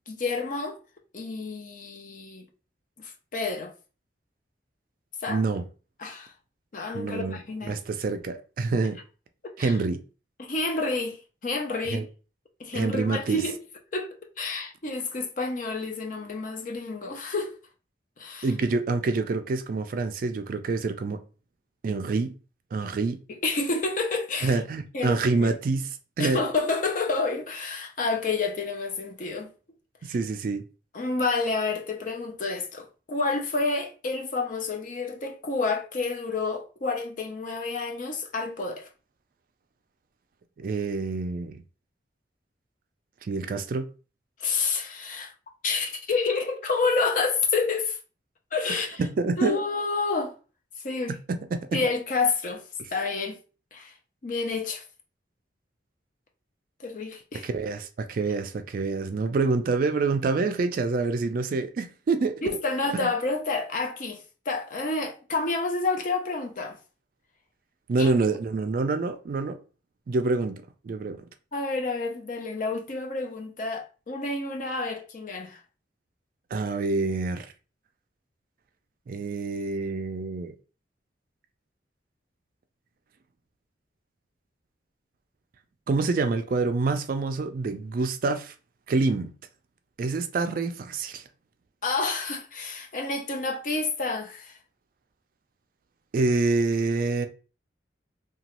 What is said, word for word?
Guillermo y Pedro. ¿Sa? No, No, nunca no, lo no, no imaginé. está cerca. Henry. Henry, Hen- Henry, Henry Henry Matisse. Matisse. Y es que español es el nombre más gringo. Y que yo, aunque yo creo que es como francés, yo creo que debe ser como Henri, Henri, Henry Matisse. Obvio. Ah, ok, ya tiene más sentido. Sí, sí, sí. Vale, a ver, te pregunto esto. ¿Cuál fue el famoso líder de Cuba que duró cuarenta y nueve años al poder? Eh, Fidel Castro. ¿Cómo lo haces? No. Sí, Fidel Castro. Está bien. Bien hecho. Terrible. Para que veas, para que veas, para que veas. No, pregúntame, pregúntame de fechas, a ver si no sé. Listo, no, te voy a preguntar aquí. Ta- eh, cambiamos esa última pregunta. No, no, no, ¿Quién? no, no, no, no, no, no, no. Yo pregunto, yo pregunto. A ver, a ver, dale, la última pregunta. Una y una, a ver quién gana. A ver. eh, ¿Cómo se llama el cuadro más famoso de Gustav Klimt? Ese está re fácil. Ah, necesito una pista. Eh,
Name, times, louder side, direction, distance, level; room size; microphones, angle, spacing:
voice 1, 0.1-0.8 1.1-2.5 3.0-3.7 5.2-5.4 6.0-6.3 6.7-7.8 9.6-9.7 10.4-12.1 12.6-13.6 13.9-17.6 18.2-18.5 23.3-24.6 24.9-25.5 26.2-29.5 30.9-38.9 44.4-45.3 45.6-48.0 48.5-49.0 49.4-50.3 50.8-51.2 51.7-52.6 52.9-53.4 53.7-53.9 54.2-54.8 56.8-57.5 62.4-66.8 68.0-68.1 71.5-75.6 91.8-94.5, left 3 dB, 45° left, 0.5 m, -29 dB
voice 2, 5.3-5.7 6.9-9.0 9.6-10.0 11.9-12.1 12.7-13.4 18.4-21.2 21.8-22.3 22.7-23.2 24.4-25.8 26.2-26.4 30.0-30.6 40.6-41.6 43.2-43.9 49.0-49.6 51.3-51.8 57.4-62.4 62.9-63.1 67.9-69.6 70.1-71.2 76.5-77.5 79.1-80.5 85.9-88.5 88.9-89.3 90.0-91.2 96.1-97.3, right 3 dB, 50° right, 0.3 m, -27 dB
2.9 x 2.2 x 2.9 m
head